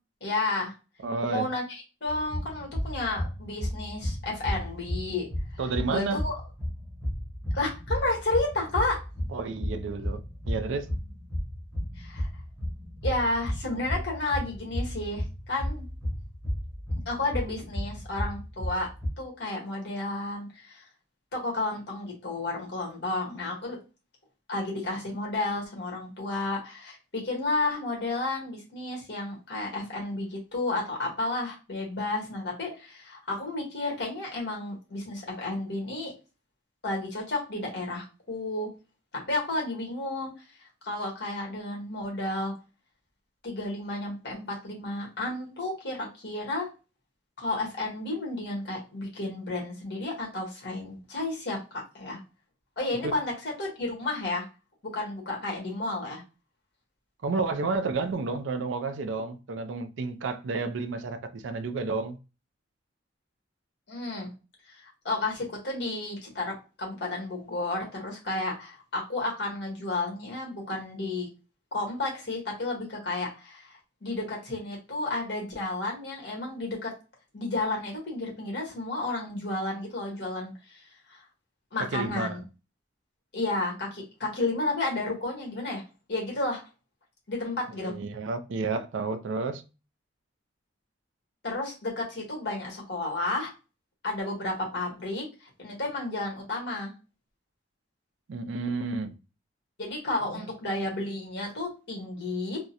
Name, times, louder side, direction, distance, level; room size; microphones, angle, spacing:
voice 1, 0.2-0.7 1.3-1.6 2.0-5.3 5.9-6.4 7.5-9.0 12.0-12.3 13.0-15.8 17.0-18.9 19.2-20.8 21.3-23.8 24.5-36.1 36.8-38.7 39.3-40.3 40.8-42.5 43.4-46.7 47.4-52.2 52.8-54.5 54.9-56.2 63.9-64.3 64.7-71.3 71.7-76.9 77.3-80.8 81.1-81.2 81.7-82.4 83.3-85.8 86.1-86.6 87.3-88.0 91.4-93.5 94.0-96.9 99.8-102.6, left 2 dB, 65° left, 1.4 m, -32 dB
voice 2, 1.0-1.5 5.6-6.2 9.3-10.2 10.5-10.9 53.0-53.1 57.2-62.2 81.8-82.4 87.8-89.6 98.3-99.1 100.3-100.5, right 3 dB, 80° right, 0.4 m, -31 dB
sound 1, 2.0-19.1, equal, 5° right, 0.9 m, -33 dB
3.6 x 2.0 x 2.8 m
head